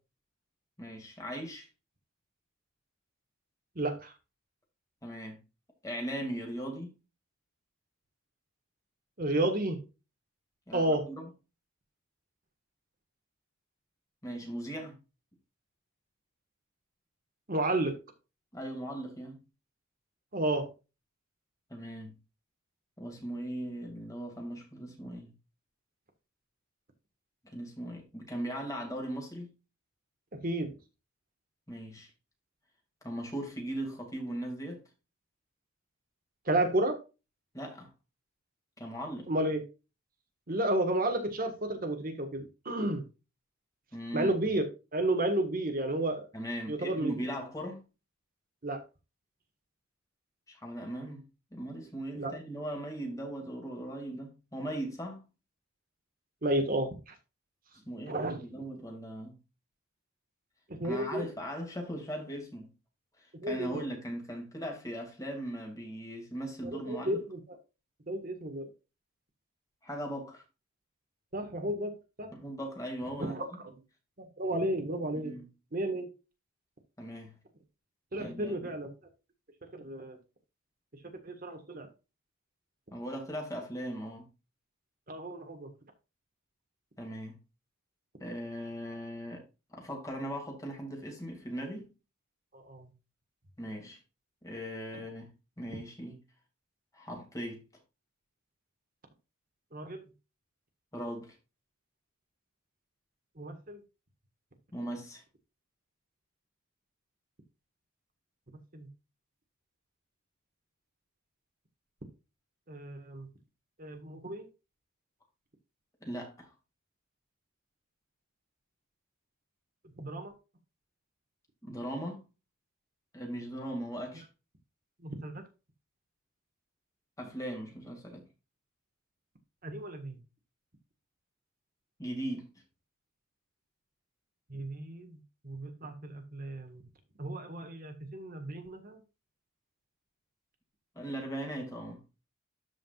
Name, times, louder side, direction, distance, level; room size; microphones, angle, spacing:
voice 1, 0.8-1.7 5.0-5.4 5.8-7.0 10.7-11.3 14.2-15.0 18.5-19.4 21.7-22.1 23.0-25.3 27.4-29.5 31.7-32.1 33.0-34.8 37.5-37.9 38.8-39.3 43.9-44.6 46.3-47.8 50.5-55.2 57.8-59.3 60.8-62.7 63.2-67.2 69.8-70.4 72.3-73.6 75.1-75.5 77.0-77.3 78.1-78.7 82.9-84.3 87.0-87.4 88.2-89.4 89.7-91.9 93.6-94.0 94.4-95.3 95.6-96.2 96.9-97.6 100.9-101.4 104.7-105.2 116.0-116.5 121.6-122.2 123.1-124.3 127.2-128.2 132.0-132.5 140.9-142.0, right 1 dB, 15° left, 2.6 m, -39 dB
voice 2, 3.8-4.1 9.2-9.8 10.7-11.1 17.5-18.0 20.3-20.7 30.4-30.7 36.5-37.0 39.3-39.6 40.5-43.0 44.1-44.6 44.9-46.2 46.7-47.2 48.6-48.8 52.2-52.3 56.4-57.1 58.1-58.4 60.7-61.3 63.4-63.8 66.6-67.4 68.1-68.7 71.3-71.9 72.2-72.3 73.2-73.5 74.2-75.3 75.7-76.1 78.1-78.9 79.7-80.2 81.2-81.9 85.1-85.7 92.5-92.9 99.7-100.0 103.4-103.8 108.7-108.9 112.7-113.3 113.8-114.5 120.0-120.3 125.0-125.3 129.6-130.2 134.5-135.2 135.4-136.8 137.2-139.0, right 1 dB, 45° right, 1.7 m, -32 dB
13.0 x 5.0 x 2.5 m
head